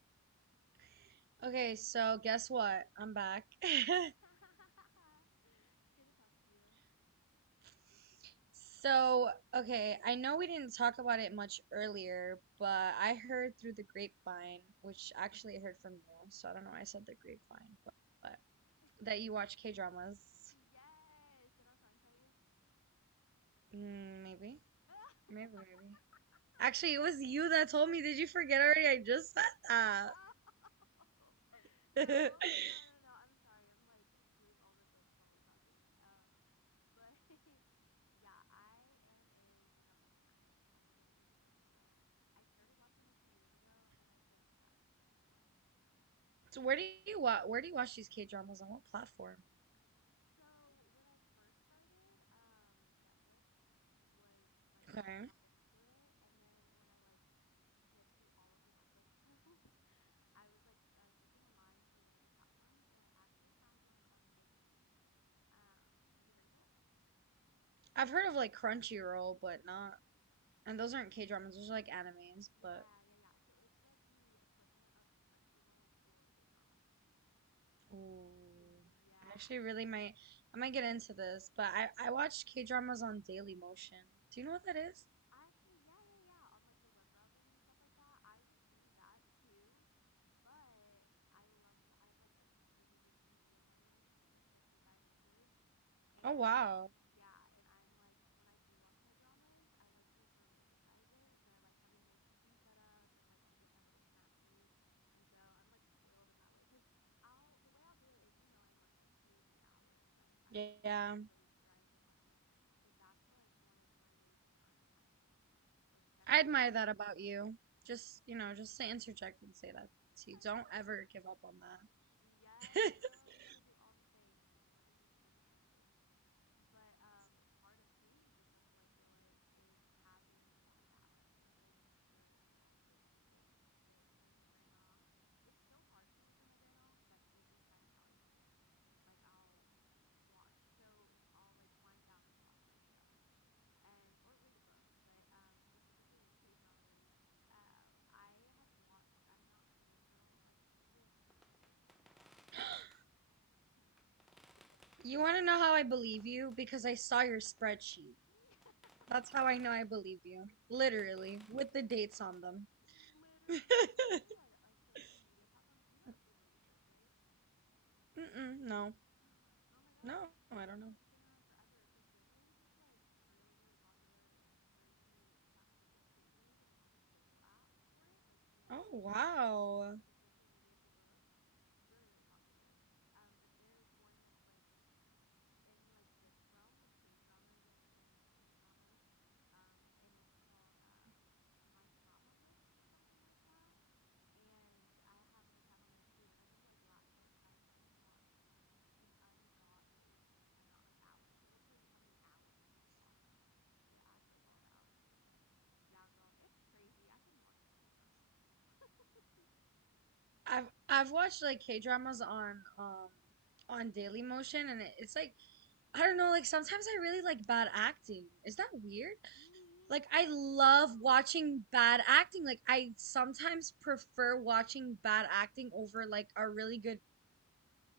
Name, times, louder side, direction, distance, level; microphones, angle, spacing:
voice 1, 1.4-4.1 8.8-17.6 18.2-18.4 19.0-20.2 23.7-24.6 26.6-30.1 32.0-32.7 46.5-49.4 54.9-55.3 68.0-70.0 70.7-72.8 77.9-78.8 79.5-84.0 84.3-84.9 96.2-96.9 110.5-111.3 116.3-117.6 117.9-119.9 120.2-121.3 121.6-121.8 122.8-122.9 152.5-152.9 155.0-158.1 159.1-162.7 163.5-164.2 168.2-168.9 170.0-170.9 178.7-180.0 210.5-213.1 213.7-215.3 215.9-219.4 219.9-227.0, right 8 dB, 45° right, 0.3 m, -36 dB
voice 2, 4.0-6.8 18.8-19.1 20.5-22.3 24.9-26.7 30.0-45.6 49.7-53.6 54.1-57.2 57.8-64.8 65.5-66.7 72.4-76.8 78.5-79.6 85.3-89.9 90.2-94.4 94.7-96.6 96.9-112.5 112.8-115.5 115.9-116.5 117.8-118.2 120.3-121.4 122.2-138.5 139.1-139.7 140.2-143.1 143.4-147.2 147.5-153.1 153.7-154.1 158.3-159.1 160.7-161.0 161.6-161.9 162.8-167.1 169.2-175.9 176.2-178.8 179.8-181.2 181.8-184.8 185.6-198.5 199.0-200.3 200.6-203.5 203.9-208.3 208.6-209.1 209.4-209.5 219.3-221.4, left 3 dB, 80° left, 7.0 m, -71 dB
sound 1, 151.3-153.2 154.0-160.1 160.5-162.4, equal, ahead, 3.3 m, -68 dB
head